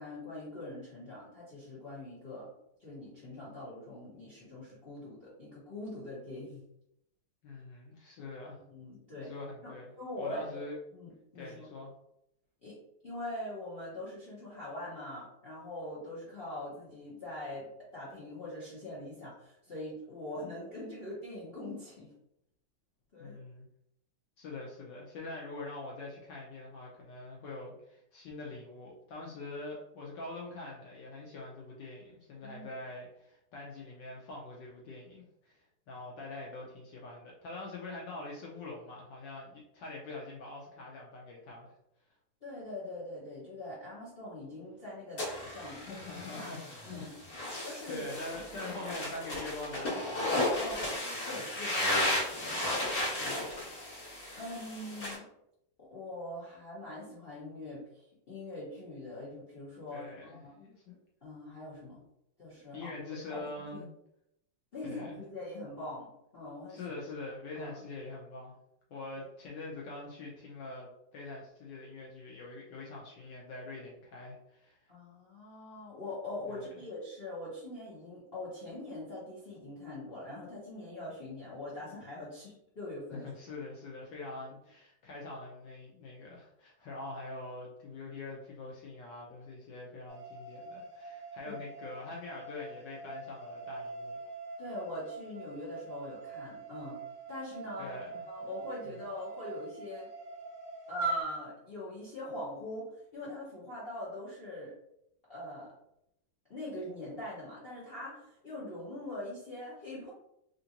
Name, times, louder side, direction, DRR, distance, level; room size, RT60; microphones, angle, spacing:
voice 1, 0.0-2.5 2.8-6.6 8.7-9.3 9.6-10.6 10.9-11.7 12.6-12.8 13.0-22.1 23.1-23.4 32.4-32.7 42.4-46.1 46.3-46.5 46.8-47.1 47.6-48.1 48.3-48.5 50.6-50.8 51.3-52.6 53.2-53.5 54.3-55.2 55.8-60.5 61.2-62.0 62.4-62.9 63.3-63.4 63.7-63.8 64.7-66.8 67.5-67.8 74.9-83.3 91.5-91.6 94.6-97.0 97.3-97.9 98.3-100.1 100.9-104.7 105.3-105.7 106.5-110.1, left 1 dB, 50° left, -7 dB, 0.7 m, -42 dB
voice 2, 7.4-8.6 9.2-9.9 10.2-10.7 11.3-11.9 23.2-23.7 24.4-35.6 35.9-41.7 45.8-50.4 59.9-61.0 62.7-63.9 64.8-65.2 66.7-68.6 68.9-74.8 76.5-76.7 83.1-94.2 97.8-98.2 98.8-99.0, left 2 dB, 70° left, -2 dB, 1.1 m, -44 dB
sound 1, 45.2-55.2, left 1 dB, 90° left, 0.5 m, -34 dB
sound 2, 90.1-101.2, right 3 dB, 55° right, 0.5 m, -45 dB
3.5 x 2.5 x 2.8 m, 0.79 s
omnidirectional pair, 2.4 m